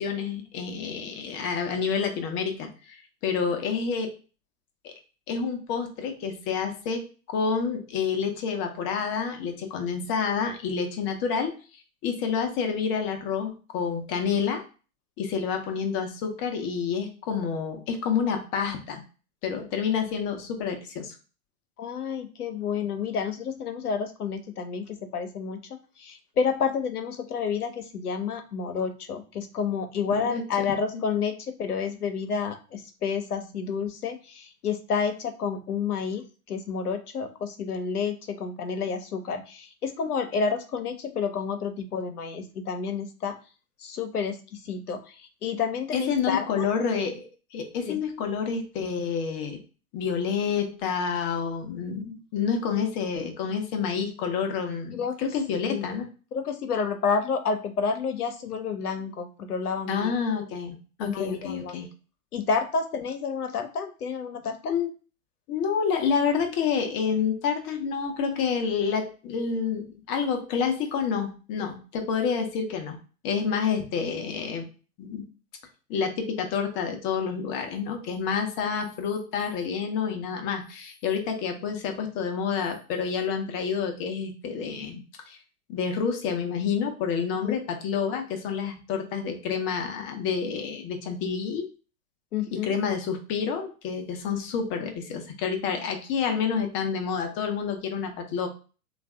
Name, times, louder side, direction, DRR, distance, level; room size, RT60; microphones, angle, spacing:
voice 1, 0.0-4.1 4.8-4.9 5.3-11.6 12.0-14.6 15.2-19.0 19.4-21.1 30.1-30.4 45.9-49.6 49.9-56.1 59.9-61.9 64.6-64.9 65.5-73.0 73.2-74.6 75.0-75.3 75.9-85.0 85.3-85.4 85.7-91.7 92.5-98.5, left 6 dB, 30° left, 4 dB, 0.6 m, -28 dB
voice 2, 21.8-25.6 26.0-43.4 43.8-46.7 47.9-48.0 54.9-55.3 55.6-55.9 56.3-60.1 61.0-61.8 62.3-64.7 87.4-87.6 92.3-92.8, left 5 dB, 85° left, 7 dB, 0.8 m, -30 dB
3.3 x 2.4 x 3.4 m, 0.35 s
hypercardioid pair, 110°, 44 cm